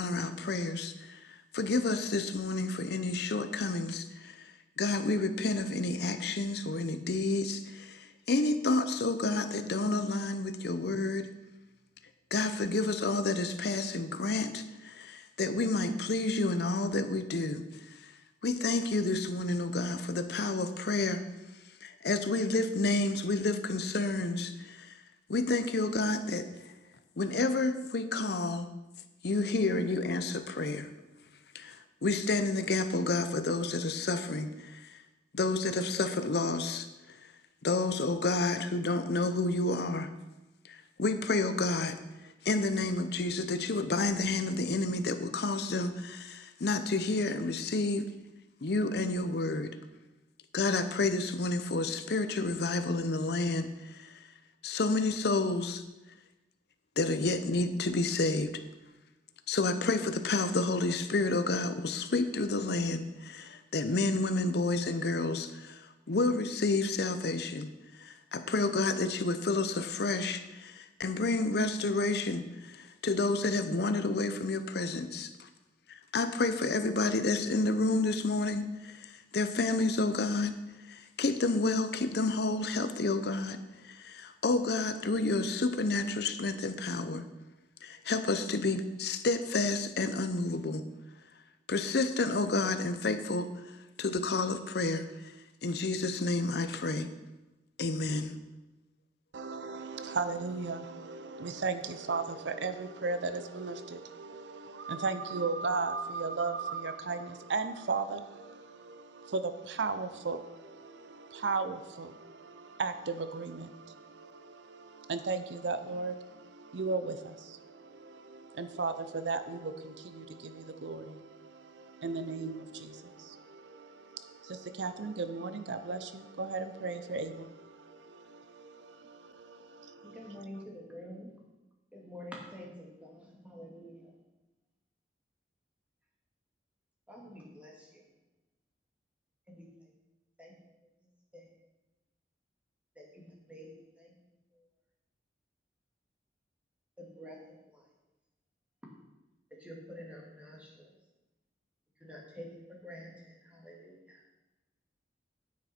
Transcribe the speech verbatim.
our prayers. Forgive us this morning for any shortcomings. God, we repent of any actions or any deeds, any thoughts, oh God, that don't align with your word. God, forgive us all that is past and grant that we might please you in all that we do. We thank you this morning, oh God, for the power of prayer. As we lift names, we lift concerns. We thank you, oh God, that whenever we call, you hear and you answer prayer. We stand in the gap, oh God, for those that are suffering, those that have suffered loss, those, oh God, who don't know who you are. We pray, oh God, in the name of Jesus, that you would bind the hand of the enemy that will cause them not to hear and receive you and your word. God, I pray this morning for a spiritual revival in the land. So many souls that are yet need to be saved. So I pray for the power of the Holy Spirit, oh God, will sweep through the land, that men, women, boys, and girls will receive salvation. I pray, oh God, that you would fill us afresh and bring restoration to those that have wandered away from your presence. I pray for everybody that's in the room this morning, their families, oh God. Keep them well, keep them whole, healthy, oh God. Oh God, through your supernatural strength and power, help us to be steadfast and unmovable, persistent, oh God, and faithful to the call of prayer. In Jesus' name I pray. Amen. Hallelujah. We thank you, Father, for every prayer that has been lifted. And thank you, O God, for your love, for your kindness, and Father, for the powerful, powerful act of agreement. And thank you that, Lord, you are with us. And Father, for that we will continue to give you the glory in the name of Jesus. Sister Catherine, good morning. God bless you. Go ahead and pray if you're able. Good morning to the room. Good morning, saints of God. Hallelujah. Father, we bless you and we thank you. Thank you for this day that you have made. Thank you for the breath of life that you have put in our nostrils. We do not take it for granted. Hallelujah.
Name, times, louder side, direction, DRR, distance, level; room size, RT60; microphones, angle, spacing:
voice 1, 0.0-4.5 4.8-11.3 12.3-18.1 18.4-21.2 21.8-24.9 25.3-26.5 27.2-28.7 29.2-30.9 31.5-35.0 35.3-36.9 37.6-40.1 40.6-42.0 42.4-48.1 48.6-49.7 50.5-54.3 54.6-55.8 57.0-58.5 59.5-67.7 68.0-75.5 75.9-80.5 80.9-83.6 83.8-87.2 87.8-90.8 91.7-93.5 94.0-95.3 95.6-97.1 97.8-98.3, left 3 dB, 65° left, 9 dB, 0.7 m, -30 dB
voice 2, 99.3-130.2, right 4 dB, 85° right, 11 dB, 0.7 m, -36 dB
voice 3, 130.0-131.4 131.9-134.1 137.1-138.0 139.5-139.7 140.4-140.5 141.3-141.5 143.0-143.7 144.0-144.1 147.0-147.4 147.7-147.8 149.6-150.9 152.0-154.2, equal, 10° right, -2 dB, 2.2 m, -48 dB
9.7 x 9.3 x 4.3 m, 1.0 s
head